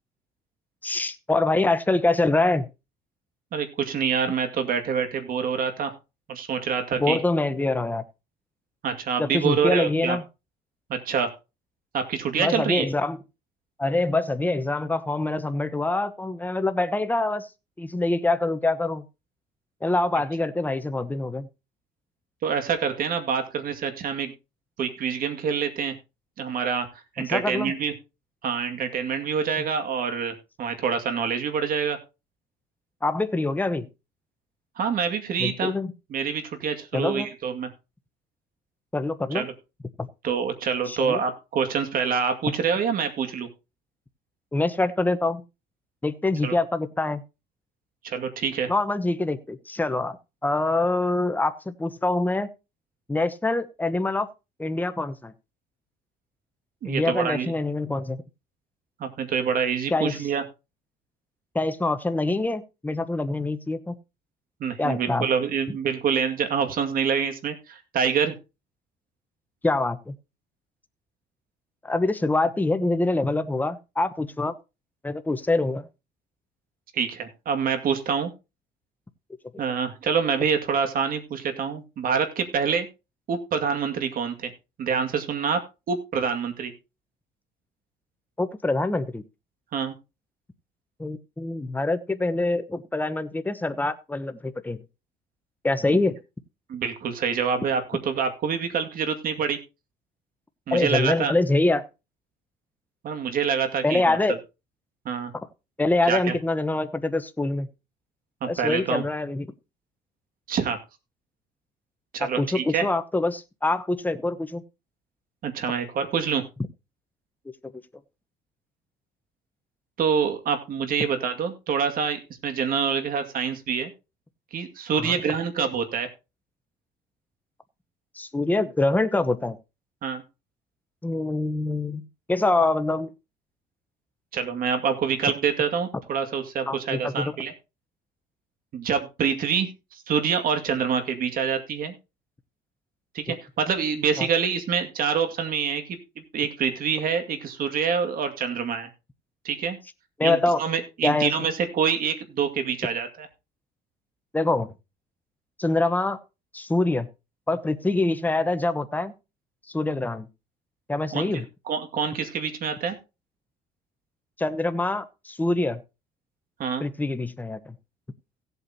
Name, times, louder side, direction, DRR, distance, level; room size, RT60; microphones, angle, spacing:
voice 1, 0.8-2.7 7.0-8.0 9.2-10.2 12.4-13.2 13.8-17.5 17.8-19.0 19.8-21.5 27.2-27.7 33.0-33.9 35.4-35.9 36.9-37.3 38.9-39.5 40.0-40.1 40.9-41.2 44.5-45.4 46.0-47.2 48.7-50.2 50.4-52.5 53.1-54.3 54.6-55.3 56.8-58.2 59.9-60.1 61.5-63.9 64.8-65.3 69.6-70.1 71.8-74.5 75.0-75.9 88.4-89.2 91.0-94.8 95.6-96.2 100.7-101.8 103.8-104.3 105.8-107.7 108.5-109.5 112.2-114.6 124.9-125.1 128.1-129.6 131.0-133.1 136.7-137.3 144.2-144.3 150.2-150.6 151.0-151.3 154.3-154.7 155.6-156.2 156.5-157.1 157.5-159.1 159.7-160.3 160.9-161.4 164.4-165.8 166.8-167.8, left 2 dB, 10° left, 10 dB, 1.0 m, -25 dB
voice 2, 3.5-5.9 6.3-7.2 8.8-10.2 10.9-11.3 11.9-12.9 22.4-24.3 24.8-25.9 26.4-26.9 27.2-27.9 28.4-32.0 34.8-35.7 36.1-37.7 39.3-39.5 40.2-43.5 46.4-46.6 48.0-48.7 56.8-57.5 59.0-60.4 64.6-68.3 76.9-78.3 79.6-82.9 83.3-84.5 84.8-85.6 85.9-86.7 89.7-89.9 96.7-99.6 100.7-101.3 103.0-104.2 105.1-105.3 106.1-106.3 108.4-109.0 110.5-110.8 112.1-112.9 115.4-116.4 120.0-123.9 124.5-126.1 130.0-130.2 134.3-137.5 138.7-141.9 143.1-146.0 146.3-148.9 149.4-149.8 150.2-153.3 161.1-161.4 161.7-163.0 166.6-166.9, right 6 dB, 55° right, 6 dB, 2.2 m, -26 dB
17.0 x 8.1 x 2.8 m, 0.27 s
cardioid pair, 110°, 17 cm